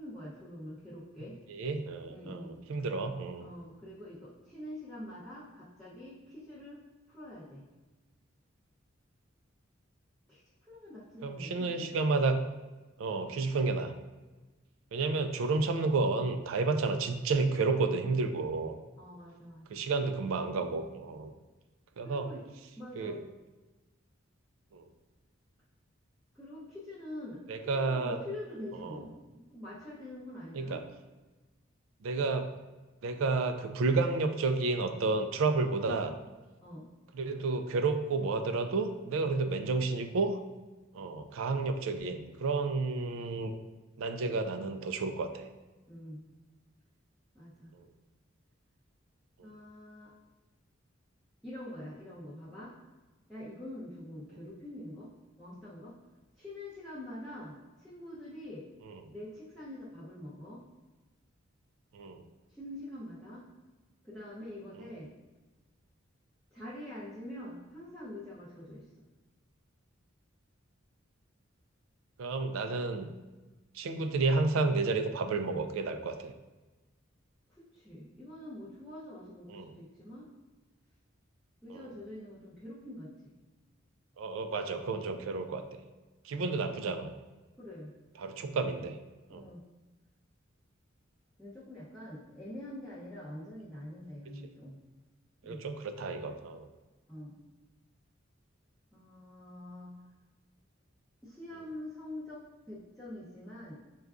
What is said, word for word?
하는 거야, 조금은 괴롭게. 이, 어, 어, 음. 힘들어. 어. 어, 그리고 이거 쉬는 시간마다 갑자기 퀴즈를 풀어야 돼. 퀴즈 푸는 게 낫지 그럼 쉬는 않겠니? 시간마다 어, 퀴즈 푸는 게 나아. 왜냐면 졸음 참는 건 다 해봤잖아. 진짜 괴롭거든, 힘들고. 어, 맞아, 그 맞아. 시간도 금방 안 가고. 어. 그리고, 그래서 맞아. 그 어, 그리고 퀴즈는 뭐 내가 틀려도 되지 어, 뭐. 꼭 맞춰야 되는 건 아니잖아. 그러니까 내가 내가 그 불강력적인 어떤 트러블보다 어, 그래도 괴롭고 뭐 하더라도 내가 그래도 맨정신이고 어, 가학력적인 그런 난제가 나는 더 좋을 것 같아. 음, 맞아. 아, 이런 거야, 이런 거 봐봐. 야, 이거는 조금 괴롭힘인 거? 왕따인 거? 쉬는 시간마다 친구들이 음, 내 책상에서 밥을 먹어. 음, 쉬는 시간마다. 그 다음에 음. 이건데, 자리에 앉으면 항상 의자가 젖어 있어. 그럼 나는 친구들이 항상 내 자리에서 밥을 먹어. 그게 나을 것 같아. 그치. 이거는 뭐 좋아서 와서 먹을 음, 수도 있지만, 의자가 음. 젖어 있는 건 좀 괴롭힘 같지. 어, 어, 맞아. 그건 좀 괴로울 것 같아. 기분도 나쁘잖아. 그래. 바로 촉감인데. 어, 어. 근데 조금 약간 애매한 게 아니라 완전히 나뉜다, 이거는 그치? 좀. 이거 응. 좀 그렇다, 이건. 어, 어. 어, 음, 시험 성적 백 점이지만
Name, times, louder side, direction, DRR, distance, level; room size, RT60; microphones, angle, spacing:
voice 1, 0.0-1.4 2.1-2.6 3.4-6.8 7.1-7.6 10.3-10.4 10.7-11.9 19.0-19.8 22.0-22.4 22.8-23.2 26.3-30.8 36.6-36.9 45.9-46.2 47.3-47.7 49.4-50.1 51.4-52.7 53.3-55.1 55.4-55.9 56.4-58.7 59.1-60.6 62.5-63.4 64.0-65.1 66.5-69.0 77.7-80.3 81.6-83.3 87.6-87.9 89.3-89.6 91.4-94.8 95.4-95.6 97.1-97.4 98.9-100.0 101.2-103.7, left 1 dB, ahead, -11 dB, 0.6 m, -45 dB
voice 2, 1.5-3.4 11.2-12.4 13.0-13.9 14.9-18.7 19.7-21.3 22.0-22.3 23.0-23.2 24.7-24.8 27.5-28.2 28.8-29.0 30.5-30.8 32.0-32.5 33.0-36.1 37.1-40.4 40.9-43.5 44.0-45.5 58.9-59.0 61.9-62.2 72.2-73.1 73.7-76.3 79.5-79.7 81.7-81.9 84.2-85.8 86.2-87.1 88.2-89.0 89.3-89.5 95.4-96.7, right 3 dB, 85° right, 7 dB, 0.4 m, -31 dB
6.5 x 2.3 x 2.4 m, 1.2 s
head